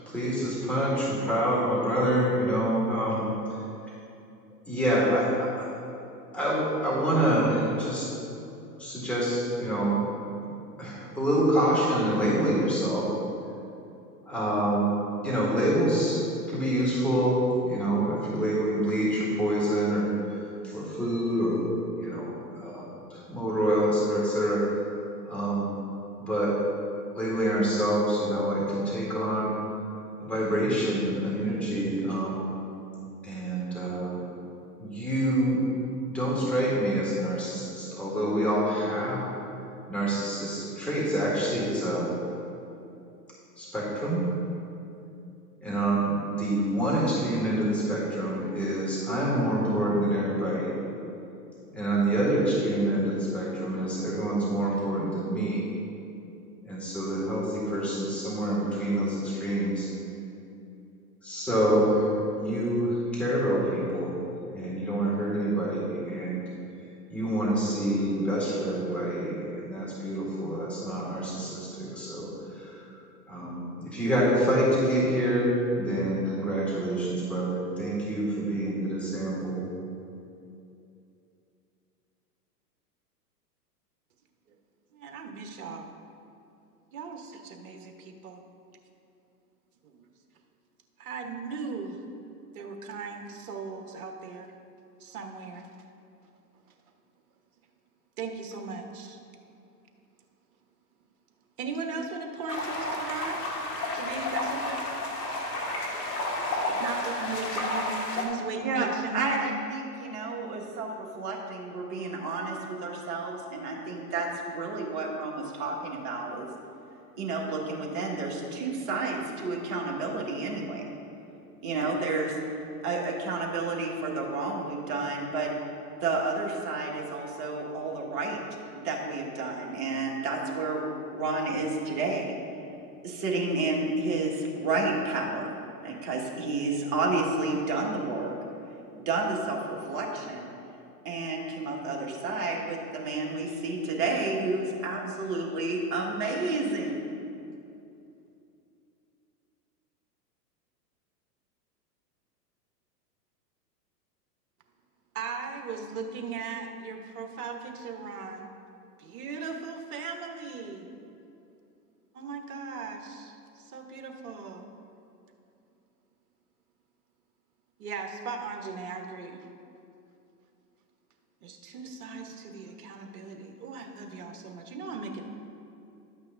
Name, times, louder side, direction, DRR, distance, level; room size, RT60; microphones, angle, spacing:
voice 1, 0.1-3.6 4.7-5.3 5.6-5.7 6.3-8.1 8.8-10.0 10.4-10.5 10.8-13.0 14.3-14.9 15.2-16.2 16.5-21.6 21.9-24.6 25.2-25.8 26.2-26.5 27.1-29.6 30.2-32.5 33.2-34.2 34.8-35.6 36.1-39.2 39.9-42.2 43.6-44.2 45.6-50.7 51.7-55.7 56.6-59.9 61.2-62.1 62.4-66.4 67.1-72.9 73.3-79.7, right 1 dB, 5° left, -7 dB, 2.0 m, -27 dB
voice 2, 84.9-85.9 86.9-88.4 89.8-90.1 91.0-92.0 92.5-94.5 95.0-95.7 98.2-99.2 101.6-103.4 103.9-104.8 105.4-105.5 106.7-109.4 155.1-158.5 159.0-160.9 162.1-164.7 167.8-169.5 171.4-175.2, right 4 dB, 60° right, 4 dB, 1.3 m, -38 dB
sound 1, 102.5-108.2, left 2 dB, 75° left, 1.9 m, -31 dB
voice 3, 109.1-116.5 117.2-120.8 121.6-122.4 122.8-125.5 126.0-128.4 128.7-130.8 131.1-132.4 133.0-135.5 135.8-138.3 139.0-140.5 141.0-147.0, right 3 dB, 35° right, -2 dB, 1.7 m, -30 dB
12.0 x 8.7 x 2.6 m, 2.7 s
hypercardioid pair, 115°, 49 cm